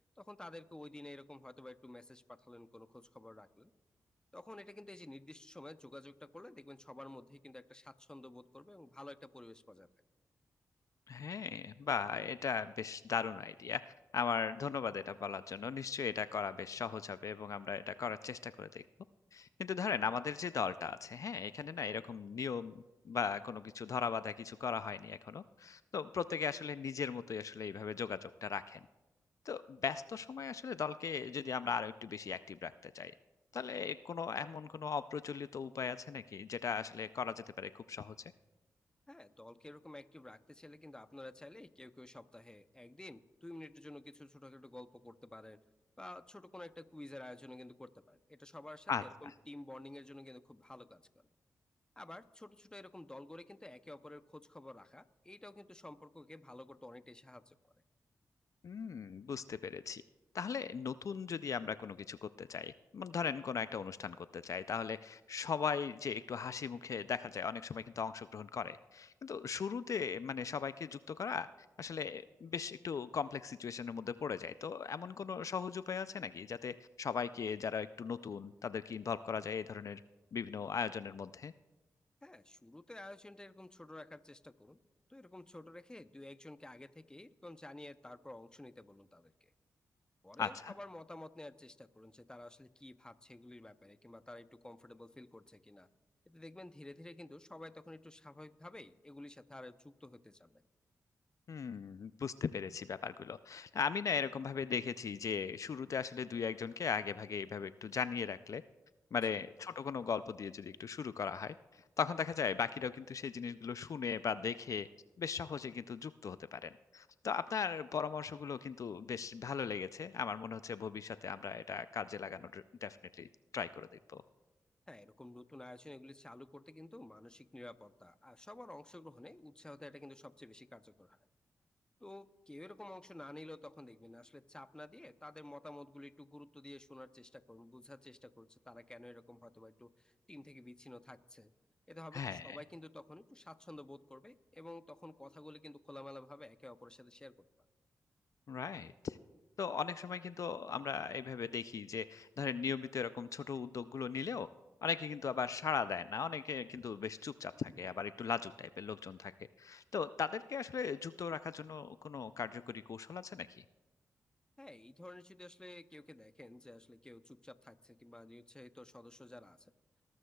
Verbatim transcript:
তখন তাদেরকে ওই দিনে এরকম হয়তোবা একটু মেসেজ পাঠালেন, কোনো খোঁজ খবর রাখলেন। তখন এটা কিন্তু এই যে নির্দিষ্ট সময়ে যোগাযোগটা করলে দেখবেন সবার মধ্যেই কিন্তু একটা স্বাচ্ছন্দ্য বোধ করবে এবং ভালো একটা পরিবেশ বজায় থাকবে। হ্যাঁ, বাহ! এটা বেশ দারুণ আইডিয়া। আমার ধন্যবাদ এটা বলার জন্য। নিশ্চয়ই এটা করা বেশ সহজ হবে এবং আমরা এটা করার চেষ্টা করে দেখব। কিন্তু ধরেন আমাদের যে দলটা আছে, হ্যাঁ? এখানে না এরকম নিয়ম বা কোনো কিছু ধরাবাঁধা কিছু করা হয়নি এখনো। তো প্রত্যেকে আসলে নিজের মতোই আসলে এইভাবে যোগাযোগটা রাখেন। তো ব্যস্ত সময়ে আসলে দলকে যদি আমরা আরো একটু বেশি অ্যাক্টিভ রাখতে চাই, তাহলে কোনো এমন কোনো অপ্রচলিত উপায় আছে নাকি যেটা আসলে করা যেতে পারে খুব সহজে? হ্যাঁ, দলকে এরকম অ্যাক্টিভ রাখতে চাইলে কিন্তু আপনারা চাইলে কেউ কেউ সপ্তাহে একদিন দুই মিনিটের জন্য কিছু ছোটখাটো গল্প করতে পারেন, বা ছোট কোনো একটা কুইজের আয়োজন কিন্তু করতে পারেন। এটা সবার সাথে এরকম আচ্ছা। টিম বন্ডিং এর জন্য কিন্তু খুব ভালো কাজ করে। আবার ছোট ছোট এরকম দল গড়ে কিন্তু একে অপরের খোঁজ খবর রাখা, এইটাও কিন্তু সম্পর্ককে ভালো করতে অনেকটাই সাহায্য করে। হুম, বুঝতে পেরেছি। তাহলে নতুন যদি আমরা কোনো কিছু করতে চাই, ম ধরেন কোনো একটা অনুষ্ঠান করতে চাই, তাহলে সবাই যে একটু হাসি মুখে দেখা যায় অনেক সময় কিন্তু অংশগ্রহণ করে। কিন্তু শুরুতে মানে সবাইকে যুক্ত করা আসলে বেশ একটু কমপ্লেক্স সিচুয়েশন এর মধ্যে পড়ে যায়। তো এমন কোনো সহজ উপায় আছে নাকি? যাতে সবাইকে যারা একটু নতুন তাদেরকে ইনভলভ করা যায় এই ধরনের বিভিন্ন আয়োজনের মধ্যে? হ্যাঁ, শুরুতে আয়োজনটা এরকম ছোট রাখার চেষ্টা করুন। তো এরকম ছোট রেখে দুই একজনকে আগে থেকে এরকম জানিয়ে তারপর অংশ নিতে বলুন তাদেরকে। পরে আচ্ছা। সবার মতামত নেওয়ার চেষ্টা করুন যে তারা আসলে কি ভাবছে এগুলির ব্যাপারে, কিংবা তারা একটু কমফোর্টেবল ফিল করছে কিনা। এতে দেখবেন ধীরে ধীরে কিন্তু সবাই তখন একটু স্বাভাবিকভাবেই এগুলির সাথে আরো যুক্ত হতে চাবে। হুম, বুঝতে পেরেছি ব্যাপারগুলো। আমি না এরকমভাবে দেখেছি যে শুরুতে আসলে দুই এক জনকে আগেভাগে এভাবে একটু জানিয়ে রাখলে, মানে জি। ছোট কোনো গল্প দিয়ে যদি একটু শুরু করা হয়, তখন দেখা যায় বাকিরাও কিন্তু সেই জিনিসগুলো শুনে বা দেখে বেশ সহজে কিন্তু যুক্ত হতে পারেন। তো আপনার পরামর্শগুলো কিন্তু বেশ ভালো লেগেছে। আমার মনে হচ্ছে ভবিষ্যতে আমরা এটা কাজে লাগানোর ডেফিনিটলি ট্রাই করে দেখব। হ্যাঁ, এরকম নতুন আয়োজন এগুলি চালু করতে কিন্তু মানসিক নিরাপত্তা আর সবার অংশগ্রহণে উৎসাহ দেওয়াটা কিন্তু সবচেয়ে বেশি কার্যকর হয়। তো কেউ এরকম অংশ না নিলেও তখন দেখবেন আসলে চাপ না দিয়ে তাদের মতামতগুলো একটু গুরুত্ব দিয়ে শোনার চেষ্টা করুন, বোঝার চেষ্টা করছে তারা কেন এরকম হয়তো বা একটু টিম থেকে বিচ্ছিন্ন থাকছে। এতে হবে কি, হ্যাঁ। সবাই কিন্তু তখন একটু স্বাচ্ছন্দ্য বোধ করবে এবং তখন কথাগুলো কিন্তু খোলামেলা ভাবে একে অপরের সাথে শেয়ার করতে পারবে। রাইট। তো অনেক সময় কিন্তু আমরা এইভাবে দেখি যে ধরেন নিয়মিত এরকম ছোট উদ্যোগগুলো নিলেও অনেকে কিন্তু আবার সাড়া দেয় না। অনেকে কিন্তু বেশ চুপচাপ থাকে। আবার একটু লাজুক টাইপের লোকজন থাকে। তো তাদেরকে আসলে যুক্ত রাখার জন্য কোনো কার্যকরী কৌশল আছে নাকি? হ্যাঁ, এই ধরনের যদি আসলে কেউকে দেখেন যে আসলে কেউ চুপচাপ থাকছে কিংবা নিরুৎসাহিত সদস্য যারা আছে,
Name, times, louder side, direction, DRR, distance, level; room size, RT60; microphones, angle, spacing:
voice 1, 0.2-3.7 4.3-9.9 39.1-45.6 46.0-51.3 52.0-57.6 82.2-84.8 85.1-89.5 90.2-95.9 96.3-100.6 109.2-109.4 124.9-131.2 132.0-141.5 141.9-147.5 164.6-169.7, left 1 dB, 15° left, 13 dB, 0.6 m, -52 dB
voice 2, 11.1-18.8 19.3-22.7 23.1-28.8 29.5-33.1 33.5-38.3 48.9-49.0 58.6-60.0 60.3-71.5 71.8-80.0 80.3-81.5 90.4-90.7 101.5-108.6 109.1-114.9 115.2-123.3 123.5-124.2 142.1-142.6 148.5-149.2 149.6-154.5 154.8-159.3 159.6-163.6, left 6 dB, 60° left, 14 dB, 0.4 m, -38 dB
20.5 x 12.5 x 2.3 m, 1.1 s
cardioid pair, 55°, 6 cm